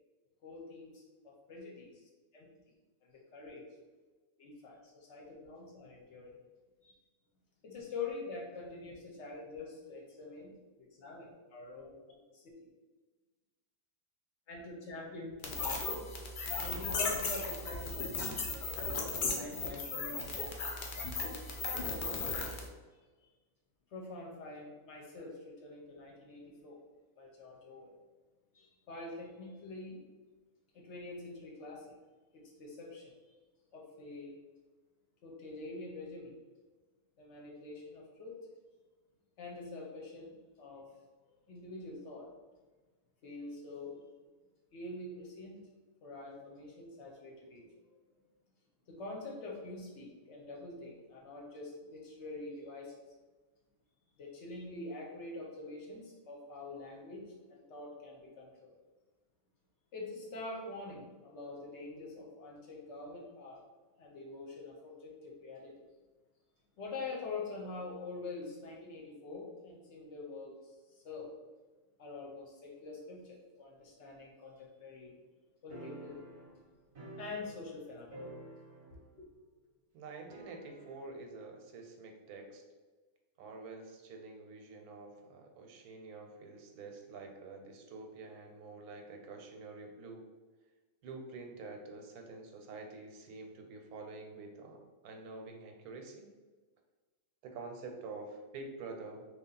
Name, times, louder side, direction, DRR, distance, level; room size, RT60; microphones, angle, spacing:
voice 1, 0.4-2.5 3.0-3.6 4.4-6.4 6.8-7.0 7.6-10.5 10.8-12.7 14.5-16.0 16.6-18.3 18.7-20.3 23.9-26.8 27.2-27.9 28.5-30.0 30.7-31.9 32.3-33.3 33.7-34.4 35.2-36.3 37.2-38.4 39.4-41.0 41.5-42.3 43.2-44.1 44.7-45.6 46.0-47.7 48.1-48.2 48.9-53.0 54.2-58.7 59.9-63.6 64.0-65.8 66.8-71.3 72.0-75.2 75.6-76.2 77.2-78.3 78.9-79.3, left 3 dB, 60° left, -1 dB, 0.8 m, -45 dB
sound 1, 15.4-22.7, left 3 dB, 85° left, 0.4 m, -36 dB
sound 2, 75.7-77.8 78.1-79.1 79.4-79.5 80.3-81.1, right 1 dB, 45° right, 0.7 m, -49 dB
voice 2, 79.9-82.6 83.4-90.2 91.0-96.3 97.4-99.3, right 3 dB, 85° right, 3 dB, 1.1 m, -47 dB
3.3 x 2.3 x 3.8 m, 1.3 s
omnidirectional pair, 1.5 m